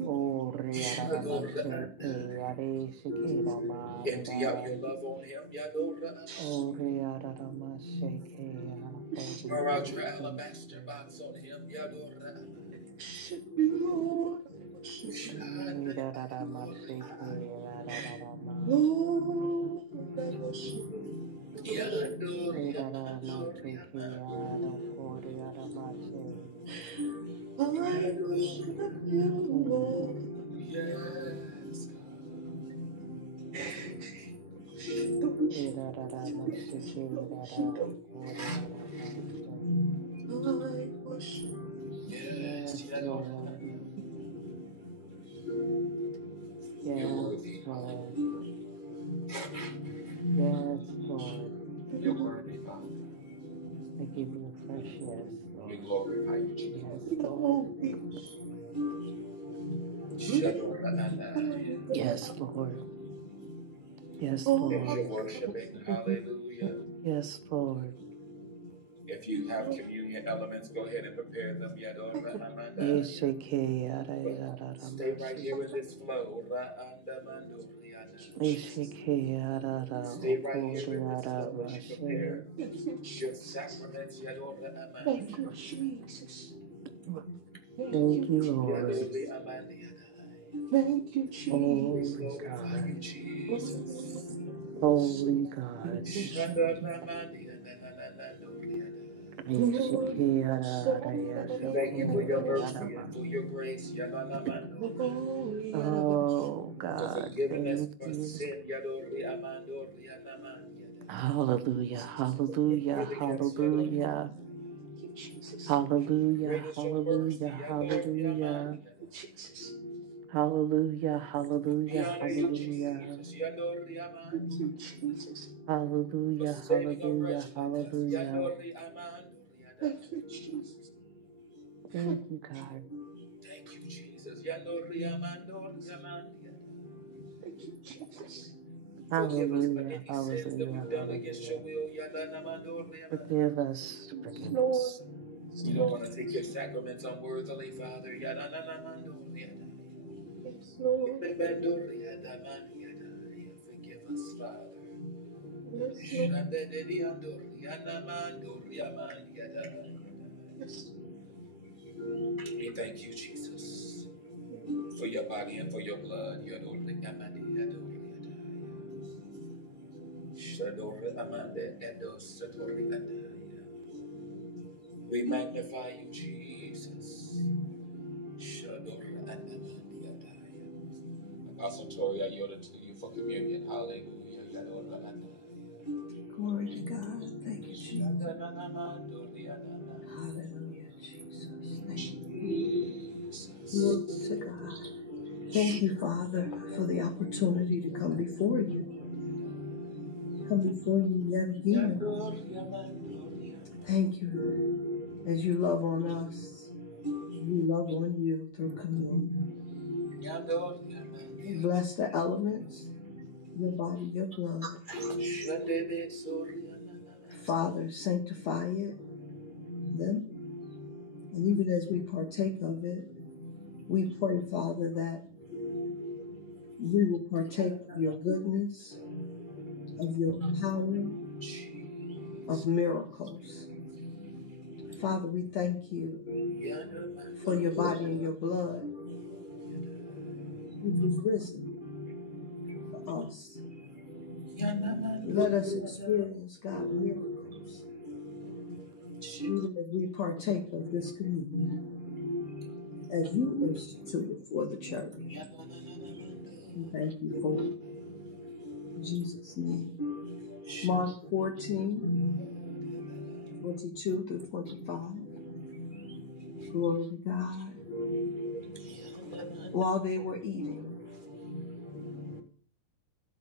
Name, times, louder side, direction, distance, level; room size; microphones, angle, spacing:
voice 1, 0.0-4.7 6.4-9.6 10.2-10.4 10.7-11.0 15.3-18.7 22.5-26.5 29.5-29.9 35.6-37.7 38.2-39.2 39.5-39.7 42.3-43.7 46.8-47.3 47.7-48.1 50.4-50.8 51.1-51.5 54.0-55.9 56.8-57.0 57.2-57.6 61.9-62.8 64.2-65.0 67.0-67.9 72.8-75.6 78.4-82.4 87.1-87.2 87.9-89.1 91.5-93.0 94.8-96.0 99.5-102.9 105.7-108.4 111.1-114.3 115.7-118.8 120.3-123.2 125.7-128.5 131.9-132.8 139.1-141.6 143.1-144.5 145.6-145.9, right 12 dB, 90° right, 2.7 m, -33 dB
voice 2, 0.7-2.2 3.1-6.2 7.8-9.1 9.5-11.3 11.7-12.3 12.7-12.8 13.7-14.0 14.5-15.9 16.4-17.4 17.7-18.9 19.2-21.3 21.6-22.8 23.2-26.3 26.7-31.8 32.2-34.3 34.7-36.9 37.6-37.9 38.2-44.9 45.3-53.0 53.5-55.4 55.7-63.2 63.5-63.6 64.1-67.0 68.2-68.3 69.1-73.3 74.2-74.3 75.0-77.5 77.9-78.0 78.8-79.2 79.9-81.0 81.3-82.3 82.6-85.1 87.8-89.6 90.5-90.7 91.9-95.4 95.8-99.0 99.3-99.4 99.8-100.4 100.8-105.2 105.9-106.0 106.7-110.7 111.7-111.8 112.5-112.6 112.9-115.0 115.4-115.6 116.4-117.2 117.6-118.6 119.6-120.2 121.9-122.7 123.0-124.7 125.0-125.2 126.7-127.3 128.1-129.2 130.3-130.6 132.9-133.0 133.9-134.0 134.3-136.2 136.6-136.7 139.2-139.6 140.3-143.2 144.3-144.5 145.1-145.2 145.5-149.4 150.4-150.5 151.2-153.4 154.1-154.7 155.0-155.1 155.4-160.0 161.0-161.1 162.0-164.0 164.4-169.5 170.0-172.1 172.4-174.6 174.9-179.6 179.9-180.1 180.6-182.6 183.2-185.2 185.9-186.3 186.5-190.1 191.2-196.0 196.3-200.7 201.2-201.3 201.7-203.8 204.3-205.4 205.9-208.0 208.6-211.2 211.5-211.6 212.8-213.0 214.6-216.9 219.0-221.5 223.4-223.5 225.5-226.5 226.9-227.0 227.6-228.4 229.0-232.6 233.5-234.3 234.8-235.2 236.3-243.1 243.6-243.7 244.1-246.2 246.7-248.8 249.1-249.7 250.8-251.1 251.5-253.7 254.0-254.3 254.8-256.7 257.3-259.3 259.7-261.0 261.4-263.8 265.3-266.9 267.9-269.9 270.6-271.0 271.4-272.4, equal, 20° left, 1.6 m, -37 dB
voice 3, 6.3-6.6 9.1-9.5 13.0-15.5 17.9-18.2 18.6-20.9 21.5-22.0 23.3-23.4 26.7-27.1 27.6-30.1 33.5-34.3 34.8-35.6 36.2-37.9 40.3-41.4 42.1-42.5 51.2-51.4 51.9-52.3 57.1-58.4 60.3-60.7 61.1-62.4 64.5-65.0 65.9-66.2 66.6-66.7 69.6-69.8 72.1-72.4 72.8-72.9 75.5-75.8 78.2-78.8 80.8-80.9 82.6-83.8 85.0-86.5 87.8-89.0 90.7-92.1 93.5-95.5 95.8-96.9 99.5-102.9 104.8-106.5 108.3-108.4 112.0-112.1 115.0-115.7 117.9-118.0 119.1-119.7 124.3-125.5 129.8-130.8 131.9-132.2 132.5-132.7 135.8-135.9 137.4-138.5 144.1-145.1 145.5-146.0 146.3-146.4 150.4-151.2 155.7-156.3 160.6-160.9 164.5-164.7, right 8 dB, 70° right, 2.5 m, -34 dB
voice 4, 186.4-188.0 190.1-192.0 192.4-192.6 193.7-193.9 194.3-194.8 195.5-198.9 200.5-202.1 203.8-204.4 205.3-206.7 207.4-209.4 211.4-212.9 213.5-214.8 217.3-218.9 219.9-220.2 221.3-223.0 223.9-225.2 226.8-229.0 230.0-231.1 232.5-233.7 235.0-236.2 237.5-238.8 240.8-241.7 243.1-243.6 245.2-247.2 247.7-247.8 249.5-251.7 253.1-253.8 254.1-255.4 256.7-257.7 258.9-260.0 260.8-262.0 263.6-265.3 266.7-267.7 269.7-270.9, left 6 dB, 60° left, 2.8 m, -32 dB
14.0 x 8.3 x 7.0 m
omnidirectional pair, 3.6 m